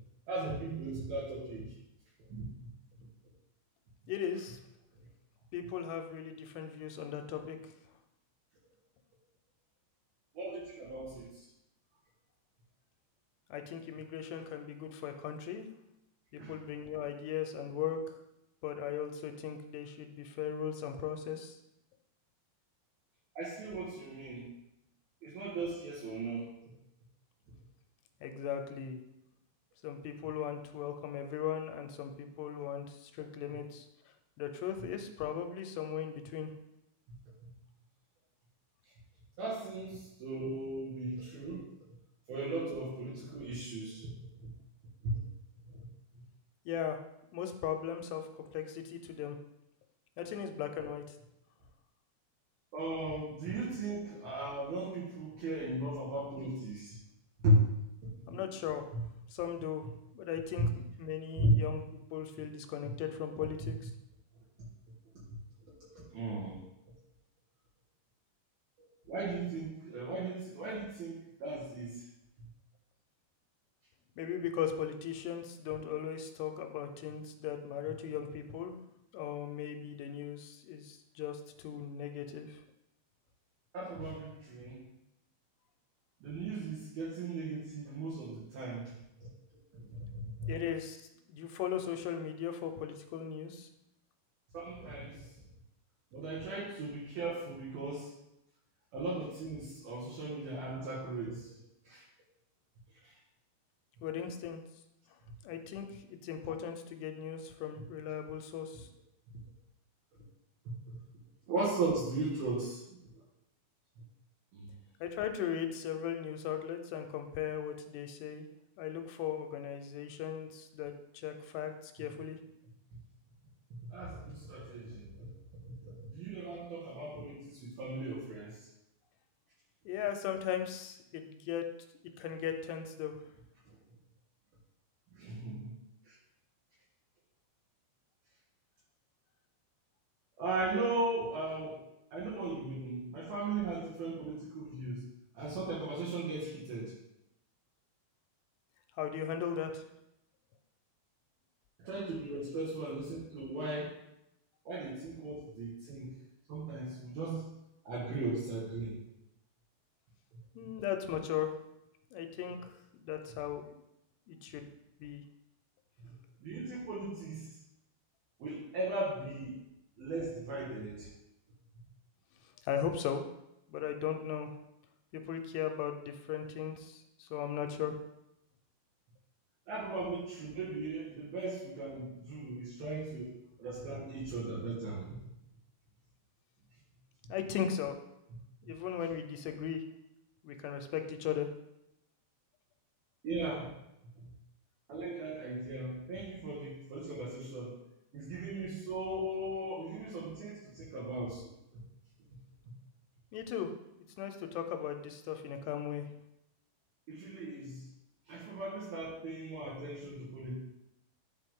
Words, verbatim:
That's a big political topic. It is. People have really different views on that topic. What do you think about it? I think immigration can be good for a country. People bring new ideas and work, but I also think there should be fair rules and process. I see what you mean. It's not just yes or no. Exactly. Some people want to welcome everyone, and some people want strict limits. The truth is probably somewhere in between. That seems to be true for a lot of political issues. Yeah, most problems have complexity to them. Nothing is black and white. Um, do you think uh, young people care enough about politics? I'm not sure. Some do, but I think many young people feel disconnected from politics. Hmm. Why do you think? Uh, why do you, why do you think that's it? Maybe because politicians don't always talk about things that matter to young people, or maybe the news is just too negative. That's probably true. The news is getting negative most of the time. It is. Do you follow social media for political news? Sometimes, but I try to be careful because a lot of things on social media aren't accurate. For instance, I think it's important to get news from reliable source. What source do you trust? I try to read several news outlets and compare what they say. I look for organizations that check facts carefully. That's a good strategy. Do you ever talk about politics with family or friends? Yeah, sometimes it get it can get tense though. I know, uh, I know what you mean. My family has different political views, and sometimes conversation gets heated. How do you handle that? I try to be respectful and listen to why why they think what they think. Sometimes we just agree or disagree. Hmm, that's mature. I think that's how it should be. Do you think politics will ever be less divided? I hope so, but I don't know. People care about different things, so I'm not sure. That's probably true. Maybe the best we can do is trying to understand each other better. I think so. Even when we disagree, we can respect each other. Yeah, I like that idea. Thank you for the for this conversation. It's giving me so it's giving me some things to think about. Me too. It's nice to talk about this stuff in a calm way. It really is. I should probably start paying more attention to politics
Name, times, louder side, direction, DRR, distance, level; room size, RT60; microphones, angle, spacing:
voice 1, 0.3-1.7 2.3-3.1 10.3-11.4 16.4-16.5 23.3-24.5 25.2-26.5 37.4-37.5 39.4-41.7 42.3-44.5 45.0-45.3 45.6-45.9 46.1-46.2 52.7-57.0 57.4-57.6 58.0-58.4 58.9-59.0 60.6-60.7 61.4-61.6 63.6-63.7 65.8-66.6 68.8-72.0 83.7-84.8 86.2-90.5 94.5-95.3 96.1-98.1 98.9-101.6 101.8-102.0 103.0-103.1 109.3-109.4 110.6-111.0 111.5-113.0 114.0-114.1 114.5-114.8 122.9-123.0 123.7-125.3 125.6-128.7 133.7-133.8 135.1-135.7 136.0-136.1 140.4-141.8 142.1-146.9 151.8-154.0 154.7-156.2 156.5-157.5 157.8-159.0 160.3-160.7 166.0-166.2 166.4-167.6 168.4-169.6 170.0-171.1 179.7-185.3 188.6-188.7 193.2-193.7 194.2-194.3 194.9-197.8 198.1-201.4 207.1-207.9 208.3-210.5, right 2 dB, 65° right, -7 dB, 3.2 m, -37 dB
voice 2, 4.1-4.6 5.5-7.6 13.5-15.7 16.3-18.1 18.6-21.6 28.2-29.0 29.8-33.9 34.4-36.5 46.7-47.0 47.3-49.4 50.2-51.0 58.3-58.8 59.3-59.9 60.1-61.8 62.1-63.8 74.2-78.8 79.1-82.6 90.5-93.7 104.0-104.6 105.4-105.9 106.2-108.9 115.0-118.5 118.8-122.4 129.9-131.7 132.2-133.2 149.0-149.8 160.6-161.5 162.1-162.6 163.0-163.8 164.3-164.7 165.0-165.2 172.6-173.3 173.7-174.5 175.1-178.0 187.3-188.0 188.6-189.8 190.4-191.5 203.3-203.7 204.2-206.1, left 9 dB, 85° left, 6 dB, 2.8 m, -38 dB
10.5 x 4.4 x 3.7 m, 0.83 s
omnidirectional pair, 4.9 m